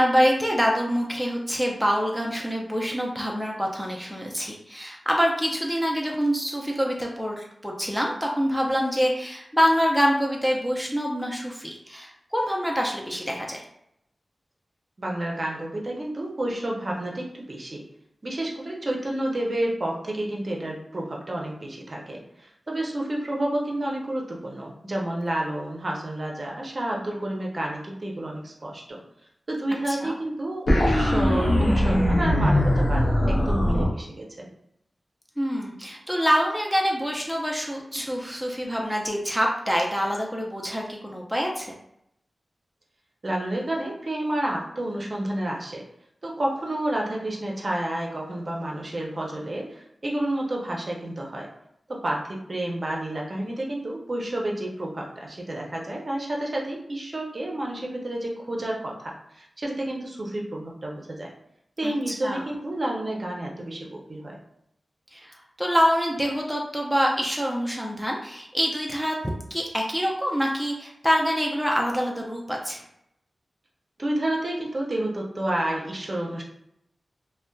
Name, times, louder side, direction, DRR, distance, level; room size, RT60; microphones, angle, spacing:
voice 1, 0.0-13.6 29.9-30.1 35.4-41.7 61.8-62.4 65.1-72.8, equal, ahead, -1 dB, 0.5 m, -25 dB
voice 2, 15.0-17.8 18.2-29.0 29.5-34.5 43.2-45.8 46.2-51.5 51.9-61.3 61.8-64.4 74.0-76.4, right 1 dB, 50° right, -1 dB, 0.6 m, -30 dB
sound 1, 30.7-33.9, left 1 dB, 75° left, 0.5 m, -21 dB
2.6 x 2.1 x 2.2 m, 0.77 s
cardioid pair, 50°, 0 cm